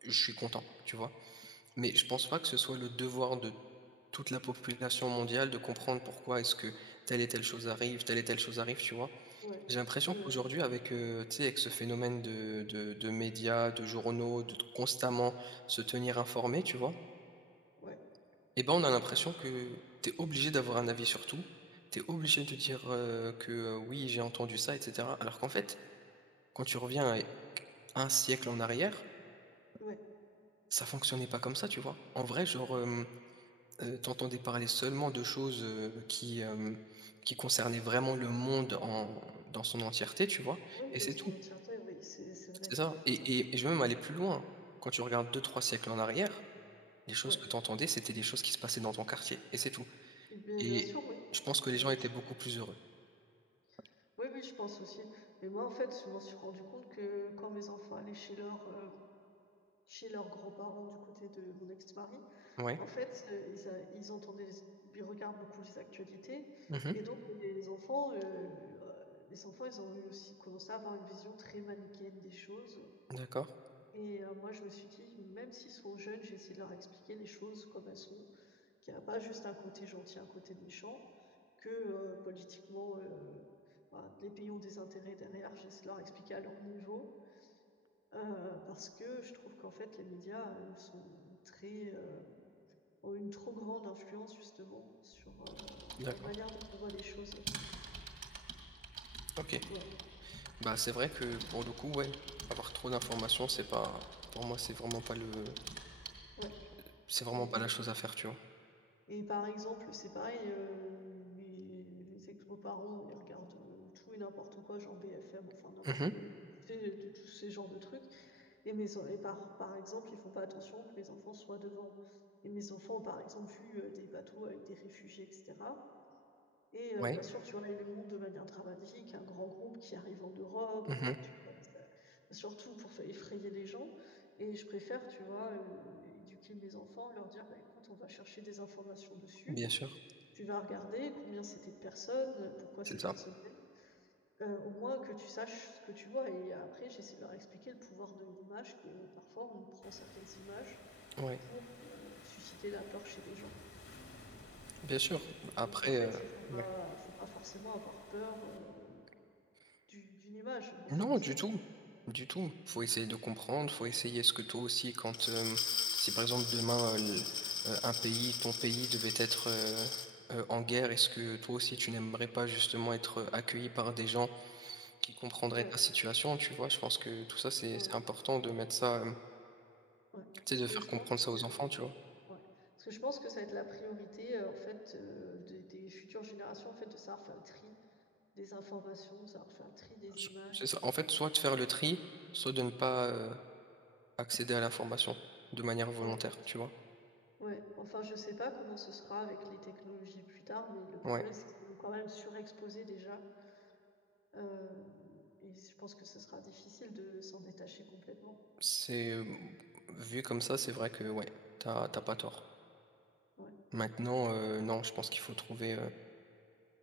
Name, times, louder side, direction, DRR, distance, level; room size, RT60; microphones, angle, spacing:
voice 1, 0.0-3.5 4.1-17.0 18.6-21.4 21.9-25.6 26.6-27.2 27.9-29.0 30.7-33.1 33.8-41.3 42.7-44.4 44.8-46.4 47.1-50.3 50.6-50.8 51.5-52.8 62.6-62.8 66.7-66.9 73.1-73.5 96.0-96.1 99.3-99.6 100.2-102.2 102.5-104.0 104.3-105.5 107.1-108.4 115.8-116.1 127.0-127.2 130.9-131.2 139.5-139.9 142.9-143.1 151.2-151.4 154.8-155.3 155.5-156.2 156.5-156.6 160.9-161.6 162.1-179.1 180.5-181.9 190.2-192.0 192.3-193.4 194.2-195.2 195.5-196.7 201.0-201.2 208.6-209.6 209.9-211.3 211.6-212.4 213.7-215.9, right 3 dB, 25° right, 12 dB, 0.6 m, -37 dB
voice 2, 40.7-42.7 47.2-47.4 50.3-51.2 51.7-52.0 52.2-52.3 53.7-53.8 54.2-59.0 59.9-72.9 73.9-81.0 81.6-83.5 83.9-87.1 87.3-87.5 88.1-92.4 93.0-97.4 99.7-99.8 106.4-106.6 107.3-107.7 109.1-116.3 116.7-122.2 122.4-125.8 126.7-131.2 131.4-139.6 140.4-144.0 144.4-150.8 151.4-153.5 155.6-159.1 159.9-161.0 175.6-175.7 177.7-178.0 180.1-180.3 180.7-181.6 182.3-182.4 182.8-187.8 188.3-190.6 196.0-196.2 197.4-203.7 204.3-208.4 213.4-213.5, left 1 dB, 60° left, 6 dB, 1.5 m, -46 dB
sound 1, 95.1-106.7, right 4 dB, 50° right, 2.1 m, -49 dB
Waves surf, 149.8-158.6, left 2 dB, 85° left, 3.3 m, -56 dB
Glass, 165.1-170.1, left 6 dB, 25° left, 0.8 m, -38 dB
24.5 x 20.5 x 7.5 m, 2.7 s
head